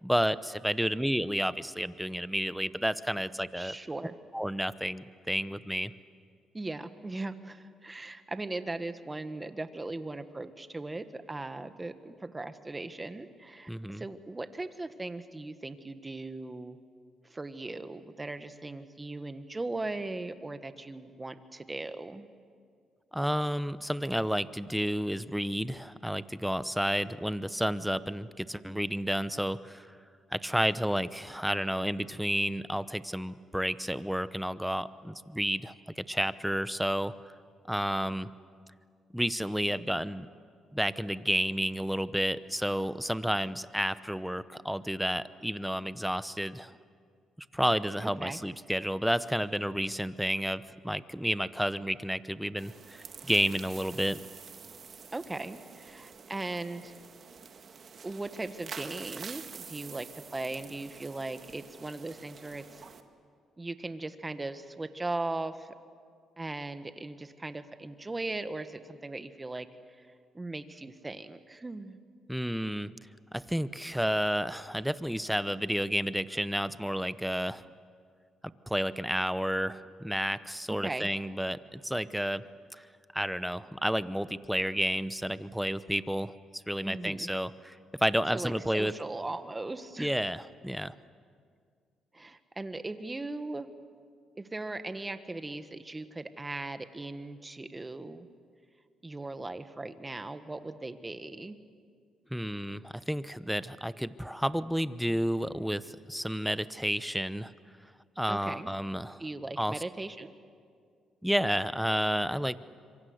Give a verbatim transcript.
But if I do it immediately, obviously, I'm doing it immediately, but that's kinda it's like a Sure. all or nothing thing with me. Yeah, yeah. I mean, it that is one definitely one approach to it, uh, the procrastination. Mhm. So, what types of things do you think you do for you that are just things you enjoy or that you want to do? Um, something I like to do is read. I like to go outside when the sun's up and get some reading done. So I try to like, I don't know, in between, I'll take some breaks at work and I'll go out and s- read like a chapter or so. Um, recently I've gotten back into gaming a little bit. So sometimes after work, I'll do that even though I'm exhausted, which probably doesn't help my Okay. sleep schedule, but that's kind of been a recent thing of my me and my cousin reconnected. We've been gaming a little bit. Okay. And what types of games do you like to play? And do you feel like it's one of those things where it's you can just kind of switch off and, and just kind of enjoy it, or is it something that you feel like makes you think? Hmm. Hmm. I think uh, I definitely used to have a video game addiction. Now it's more like uh, I play like an hour max sort of Okay. thing, but it's like uh, I don't know. I like multiplayer games that I can play with people. It's really my thing. Hmm. So if I don't So have like someone to play with, social almost. yeah, yeah. And if you if there were any activities that you could add into your life right now, what would they be? Hmm. I think that I could probably do with some meditation. Okay. Um. Do you like Also, meditation? yeah. Uh, I like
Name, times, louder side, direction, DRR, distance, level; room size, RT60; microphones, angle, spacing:
voice 1, 0.0-3.7 4.3-5.9 13.7-14.0 23.1-29.9 30.3-37.1 37.7-38.3 39.1-40.3 40.7-46.7 47.5-54.2 72.3-72.9 73.3-77.6 78.7-82.4 82.8-82.9 83.1-86.3 86.7-87.8 88.0-88.9 90.0-90.9 102.3-107.5 108.2-109.2 109.6-109.8 111.2-112.6, equal, ahead, 14 dB, 0.8 m, -31 dB
voice 2, 3.5-4.1 6.5-16.8 17.3-22.3 48.0-48.4 55.1-56.9 58.0-62.8 63.6-65.7 66.4-69.7 70.3-72.0 80.7-81.1 86.8-87.3 88.3-90.1 92.1-93.7 94.4-98.3 99.0-101.6 108.3-108.7 109.2-110.3, right 2 dB, 20° right, 10 dB, 1.4 m, -38 dB
sound 1, 52.6-63.0, right 6 dB, 50° right, 1.8 m, -47 dB
26.5 x 24.0 x 8.0 m, 2.1 s
cardioid pair, 90°, 0 cm